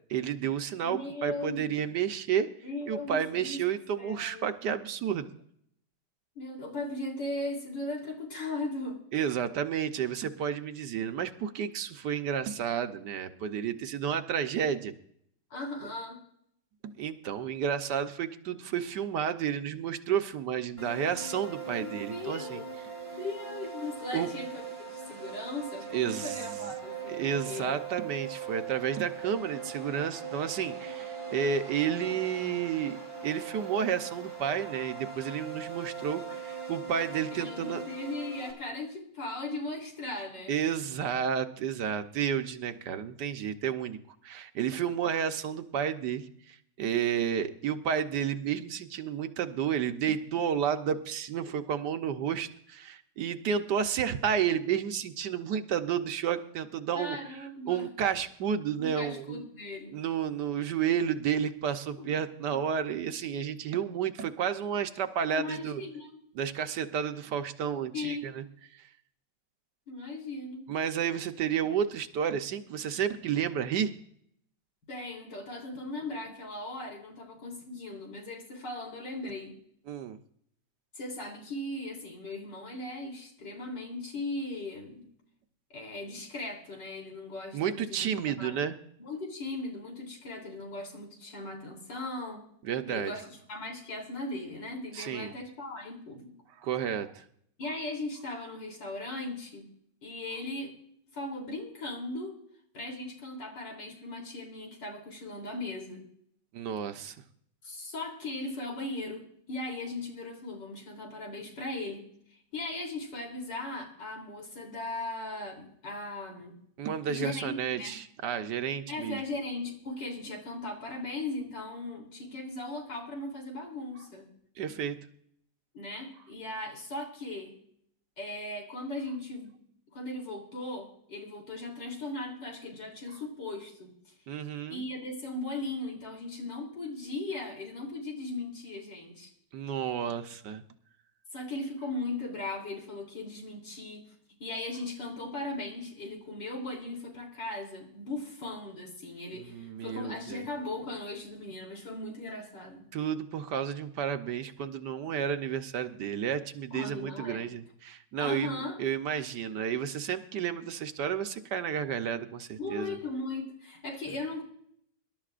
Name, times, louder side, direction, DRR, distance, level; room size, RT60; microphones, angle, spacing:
voice 1, 0.1-2.5 2.9-5.3 9.1-14.9 16.8-22.6 24.1-24.3 25.9-26.7 27.1-33.0 33.2-37.8 40.5-44.0 44.2-57.2 57.6-59.4 59.9-65.8 66.4-68.4 70.7-73.9 79.9-80.2 87.5-88.7 92.6-93.1 94.9-95.3 96.6-97.2 106.5-107.2 116.8-119.2 124.6-125.0 134.3-134.8 139.5-140.6 149.4-150.4 152.9-163.0, right 8 dB, 70° right, 8 dB, 1.4 m, -31 dB
voice 2, 0.8-1.9 2.6-3.6 4.0-4.4 6.4-9.0 15.5-16.2 21.8-22.7 23.2-27.8 37.3-40.5 56.9-57.9 58.8-60.0 62.0-62.2 62.5-62.6 65.3-66.1 67.9-68.3 69.9-70.6 74.9-79.6 80.9-85.0 85.7-88.1 88.4-88.6 89.0-92.4 92.9-96.3 97.6-99.7 100.0-100.7 101.1-102.4 102.7-106.1 107.6-116.6 117.1-118.0 118.9-124.3 125.7-127.5 128.2-129.6 129.9-134.1 134.7-139.3 141.3-144.0 144.4-152.8 156.7-157.5 158.2-158.8 162.6-164.4, left 2 dB, 75° left, 2 dB, 4.0 m, -38 dB
sound 1, 20.8-38.5, right 6 dB, 15° right, 5.6 m, -40 dB
25.0 x 12.0 x 2.5 m, 0.68 s
omnidirectional pair, 1.9 m